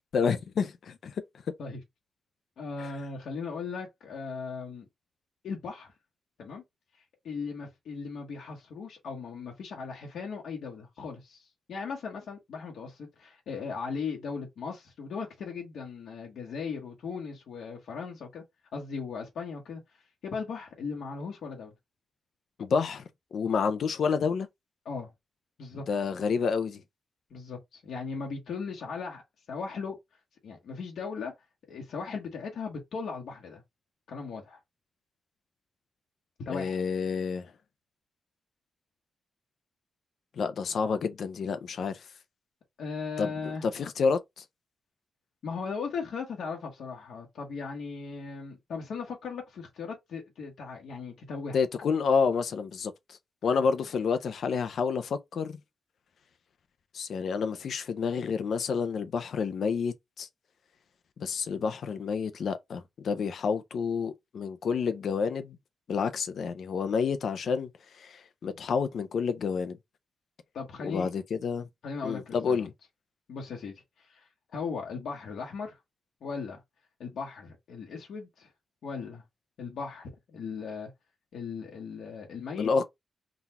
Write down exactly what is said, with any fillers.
تمام. طيب آه خليني اقول لك آه البحر، تمام، اللي ما اللي ما بيحصروش او ما ما فيش على حفانه اي دوله خالص. يعني مثلا مثلا البحر المتوسط آه، آه، عليه دوله مصر ودول كتيره جدا، آه، الجزائر وتونس وفرنسا وكده، قصدي واسبانيا وكده. يبقى البحر اللي ما عليهوش ولا دوله. بحر وما عندوش ولا دولة؟ اه ده بالظبط. غريبة قوي دي. بالظبط، يعني ما بيطلش على سواحله، يعني ما فيش دوله السواحل بتاعتها بتطل على البحر ده. كلام واضح. سواحل. إيه... لا ده صعبة جدا دي، لا مش عارف. طب أه طب في اختيارات؟ ما هو لو قلت الخيارات هتعرفها بصراحة. طب يعني، طب استنى افكر لك في اختيارات ت... ت... تع... يعني ت- تتوهك. تكون اه مثلا بالظبط، وانا برضو في الوقت الحالي هحاول افكر. بس يعني انا مفيش في دماغي غير مثلا البحر الميت. بس البحر الميت لأ، ده بيحوطه من كل الجوانب. بالعكس، ده يعني هو ميت عشان متحوط من كل الجوانب. طب خليني وبعد كده. خليني اقول مم. لك طب قولي. الاختيارات. بص يا سيدي، هو البحر الاحمر، ولا البحر الاسود، ولا البحر ال... ال... ال... الميت، الأخ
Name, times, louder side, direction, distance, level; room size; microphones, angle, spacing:
voice 1, 0.1-1.1 2.8-2.9 22.6-23.0 23.3-24.5 25.9-26.8 36.5-37.5 40.4-42.0 43.2-43.3 43.6-44.4 51.5-52.9 53.4-55.6 56.9-60.3 61.2-65.6 65.9-67.7 68.0-69.8 70.8-71.7 72.0-72.7 82.6-82.8, left 5 dB, 70° left, 0.4 m, -29 dB
voice 2, 2.6-4.8 5.4-5.9 6.4-6.6 7.2-18.4 18.7-19.8 20.2-21.7 24.8-25.1 25.6-26.1 27.3-29.2 29.5-30.0 30.4-31.3 31.7-33.6 34.1-34.6 36.4-36.8 42.8-43.7 45.4-51.6 70.5-71.1 71.8-72.7 73.3-75.8 76.2-76.6 77.0-78.5 78.8-79.2 79.6-80.9 81.3-82.7, left 5 dB, 85° left, 1.1 m, -38 dB
4.0 x 2.3 x 4.1 m
wide cardioid pair, 120°, 0 cm